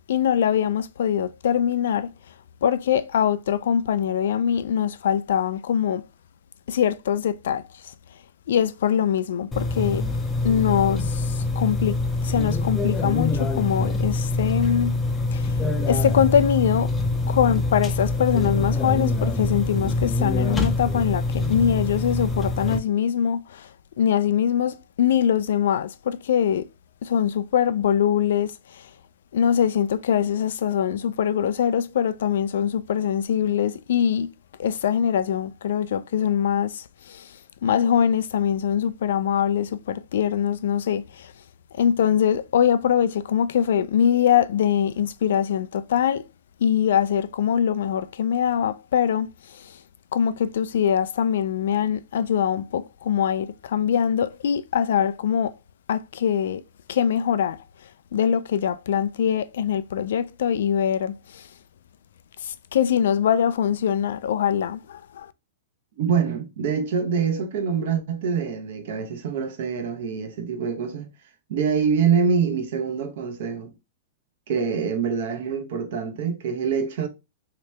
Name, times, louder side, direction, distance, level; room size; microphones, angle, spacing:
voice 1, 0.1-2.1 2.6-6.0 6.7-7.9 8.5-10.1 10.4-11.9 12.2-15.0 15.3-15.5 15.9-16.9 17.3-23.7 24.0-26.7 27.0-28.9 29.3-34.3 34.6-41.3 41.8-46.2 46.6-49.8 50.1-55.5 55.9-56.6 56.9-57.6 58.1-61.5 62.4-65.3, left 8 dB, 75° left, 0.3 m, -23 dB
sound 1, 9.5-22.8, left 2 dB, 15° left, 0.5 m, -25 dB
voice 2, 65.9-71.1 71.5-73.7 74.5-77.1, right 6 dB, 65° right, 0.9 m, -25 dB
3.2 x 2.9 x 3.2 m
hypercardioid pair, 135°, 0 cm